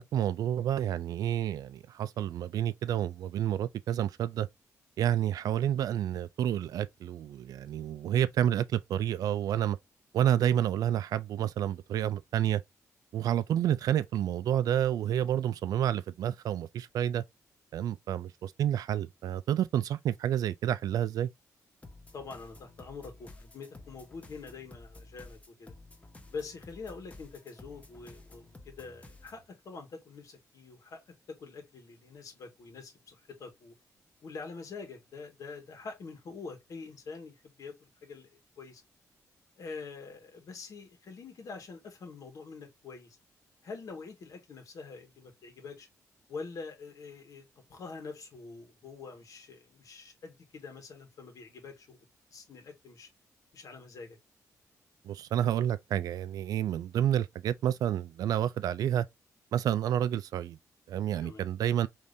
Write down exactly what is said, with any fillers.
موضوع بقى يعني إيه، يعني حصل ما بيني كده وما بين مراتي كذا مشادة، يعني حوالين بقى إن طرق الأكل ويعني وهي بتعمل الأكل بطريقة وأنا م وأنا دايمًا أقول لها أنا حابّه مثلًا بطريقة م تانية، وعلى طول بنتخانق في الموضوع ده، وهي برضه مصممة على اللي في دماغها وما فيش فايدة، تمام، فمش واصلين لحل، فتقدر تنصحني في حاجة زي كده أحلها إزاي؟ طبعًا أنا تحت أمرك وفي خدمتك وموجود هنا دايمًا علشانك وكده، بس خلّيني أقول لك أنت كزوج و وكده حقك طبعًا تاكل نِفْسك فيه، وحقك تاكل الأكل اللي يناسبك ويناسب صحتك و واللي على مزاجك، ده ده ده حق من حقوقك، أي إنسان يحب ياكل الحاجة ال الكويسة. آآ، بس خلّيني كده عشان أفهم الموضوع منّك كويس، هل نوعية الأكل نَفْسها اللي ما بتعجبكش والّا آآ، آآ، طبخها نَفْسه هو مش مش قد كده مثلًا فما بيعجبكش وبتحس إن الأكل مش مش على مزاجك؟ بُص، أنا هاقول لك حاجة، يعني إيه، من ضمن الحاجات مثلًا اللي أنا واخد عليها مثلًا أنا راجل صعيدي، تمام، يعني تمام. كان دايمًا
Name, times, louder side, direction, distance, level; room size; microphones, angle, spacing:
voice 1, 0.0-4.5 5.0-9.8 10.1-12.6 13.1-17.2 17.7-21.3 55.1-59.1 59.5-60.6 60.9-61.9, right 10 dB, 80° right, 0.3 m, -29 dB
sound 1, 21.8-29.4, left 2 dB, 20° left, 0.9 m, -52 dB
voice 2, 22.1-25.7 26.3-33.7 34.2-38.3 38.6-38.8 39.6-43.2 43.6-45.9 46.3-52.0 52.3-53.1 53.5-54.2 61.2-61.5, left 4 dB, 65° left, 1.7 m, -45 dB
5.0 x 3.2 x 2.7 m
cardioid pair, 95°, 6 cm